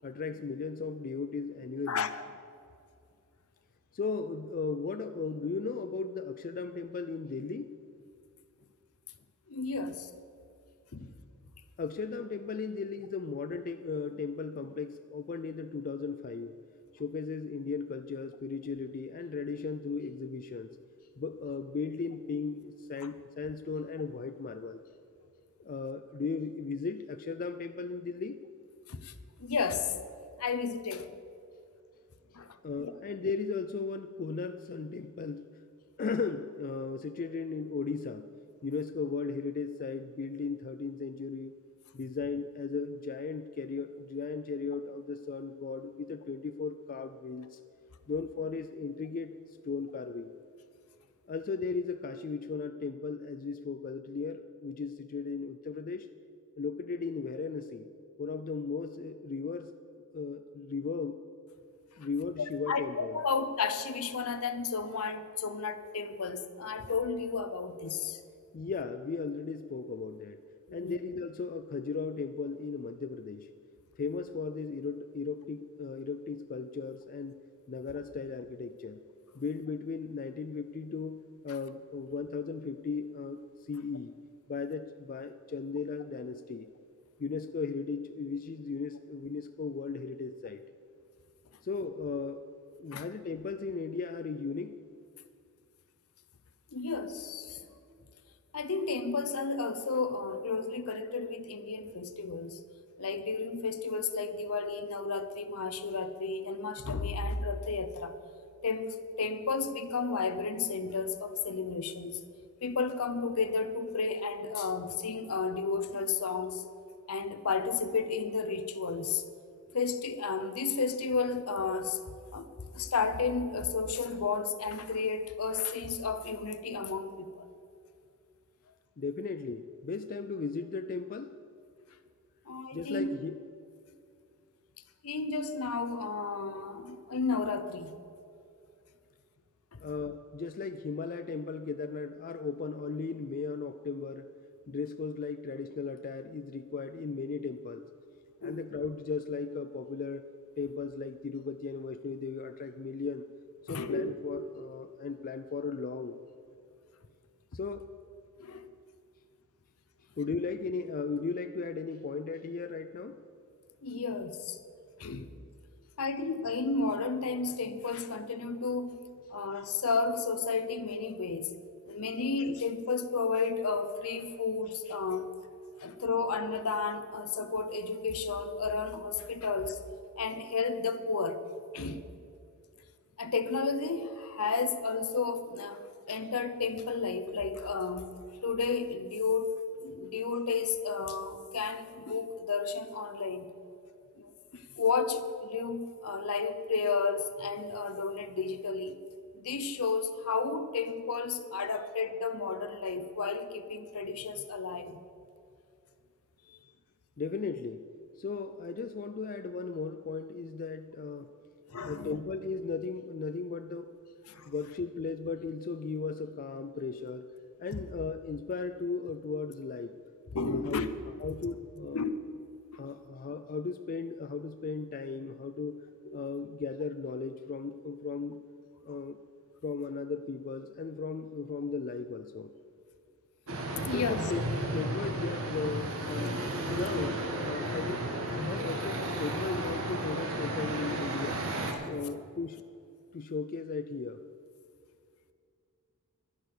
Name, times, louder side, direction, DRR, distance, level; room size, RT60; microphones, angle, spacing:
voice 1, 0.0-2.1 3.9-7.8 11.8-16.5 16.9-20.7 21.2-24.8 25.6-28.4 32.4-35.5 36.0-38.3 38.6-41.5 41.9-47.6 48.1-50.4 51.3-56.1 56.6-57.9 58.2-59.7 60.1-61.2 62.0-63.2 68.5-70.4 70.7-73.5 74.0-77.4 77.7-79.0 79.3-84.1 84.5-86.7 87.2-90.6 91.6-94.7 129.0-131.3 132.7-133.3 139.8-144.3 144.7-147.8 148.4-150.3 150.6-153.3 153.6-156.2 157.5-158.1 160.2-163.2 206.4-206.7 207.2-207.8 208.2-211.3 211.8-213.9 214.5-217.3 217.6-219.9 220.5-220.8 221.2-222.0 222.8-225.9 226.1-228.4 228.8-229.2 229.6-232.5 233.9-241.4 241.8-242.6 243.1-244.2, left 4 dB, 40° left, 9 dB, 0.4 m, -36 dB
voice 2, 9.5-10.1 10.9-11.1 28.9-29.1 29.4-29.9 30.4-31.1 32.3-32.9 62.7-68.2 70.7-71.0 92.9-93.0 96.7-97.6 98.5-102.6 103.0-108.1 108.6-112.2 112.6-116.6 117.1-119.2 119.7-122.5 122.7-127.5 132.5-133.1 135.0-137.9 139.7-139.8 148.4-148.6 153.7-154.1 158.4-158.7 163.8-164.6 165.0-165.3 166.0-169.0 169.3-171.5 171.9-175.3 175.8-179.8 180.2-181.4 181.7-182.0 183.2-188.1 188.4-193.5 194.2-199.0 199.3-205.0 211.7-212.2 214.3-214.5 220.3-221.0 221.9-222.2 222.7-222.8 233.8-234.2 236.7-236.8, left 5 dB, 70° left, 11 dB, 0.8 m, -32 dB
sound 1, 233.5-241.7, right 1 dB, 65° right, 1.8 m, -33 dB
11.5 x 10.5 x 6.7 m, 2.4 s
head